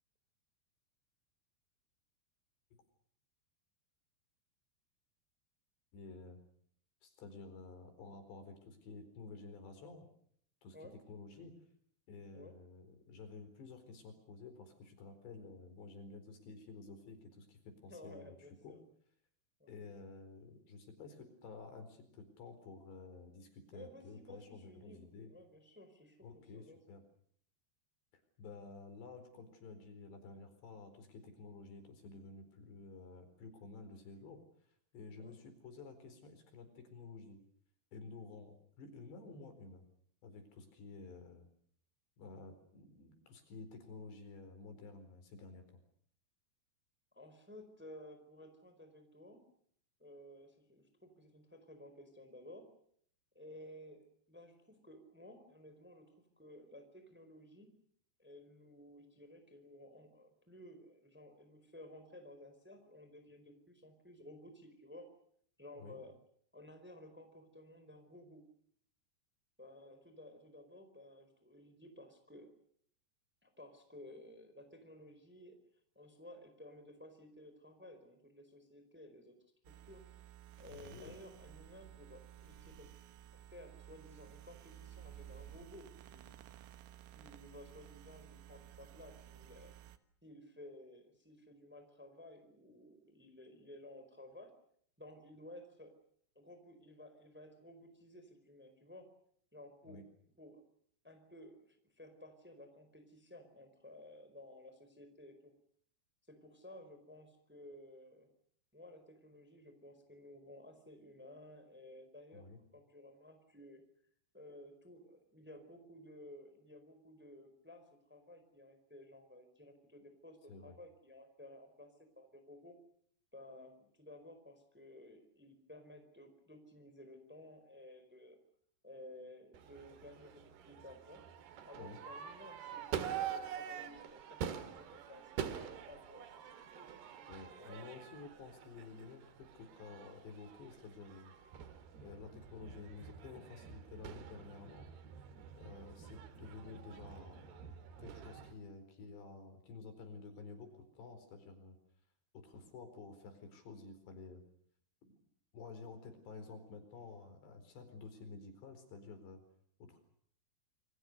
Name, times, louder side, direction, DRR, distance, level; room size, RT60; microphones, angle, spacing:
voice 1, 5.9-6.4 7.0-10.1 10.6-11.5 12.1-18.4 18.6-18.8 19.7-25.3 26.2-27.0 28.4-34.4 34.9-37.4 37.9-39.9 40.2-41.5 42.2-45.8 65.7-66.0 80.7-81.1 99.8-100.0 112.3-112.6 120.5-120.7 131.8-132.0 137.3-141.3 142.0-144.9 145.5-151.8 152.3-154.4 155.0-155.2 155.5-159.4 159.8-160.0, left 4 dB, 75° left, 8 dB, 6.6 m, -52 dB
voice 2, 17.9-18.8 19.6-19.7 23.7-26.8 35.2-35.4 47.1-49.4 50.0-52.7 53.3-57.7 58.2-65.1 65.6-66.2 66.5-68.4 69.6-72.5 73.4-75.6 75.9-79.3 79.7-80.0 80.6-82.9 83.3-86.4 87.1-89.8 90.2-94.5 95.0-96.0 96.3-99.1 99.5-100.0 100.4-100.6 101.0-105.5 106.3-108.3 108.7-112.5 112.7-113.8 114.3-122.8 123.3-128.4 128.8-131.2 131.6-137.9, left 1 dB, 5° right, 7 dB, 3.9 m, -55 dB
sound 1, 79.7-90.0, right 12 dB, 85° right, 3.6 m, -55 dB
Crowd / Fireworks, 129.5-148.5, right 8 dB, 70° right, 3.7 m, -46 dB
28.0 x 24.5 x 6.7 m, 0.63 s
omnidirectional pair, 5.0 m